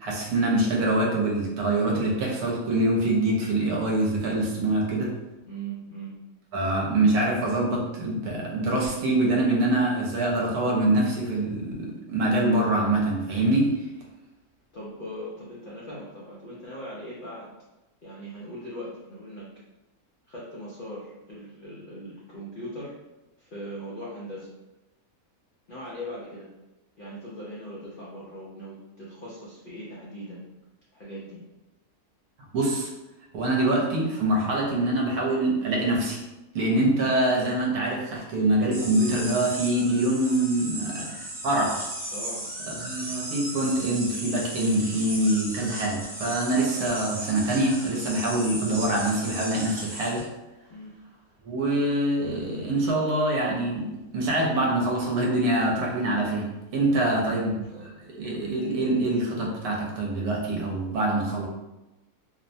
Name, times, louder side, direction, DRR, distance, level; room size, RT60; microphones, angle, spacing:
voice 1, 0.0-5.1 6.5-13.7 32.5-32.9 33.3-36.2 36.5-41.1 41.4-41.8 42.8-50.2 51.4-53.9 54.1-57.5 57.8-61.5, right 1 dB, 80° right, -2 dB, 1.1 m, -24 dB
voice 2, 5.4-6.1 14.7-17.5 18.0-19.5 20.3-22.9 23.4-24.5 25.7-26.5 27.0-30.4 30.9-31.4 40.8-41.1 42.1-42.4 42.7-42.9 50.7-50.9 56.8-57.9, equal, 70° left, -6 dB, 0.5 m, -40 dB
sound 1, 38.7-50.2, right 1 dB, 40° right, 0.8 m, -36 dB
2.8 x 2.0 x 2.5 m, 1.0 s
omnidirectional pair, 1.6 m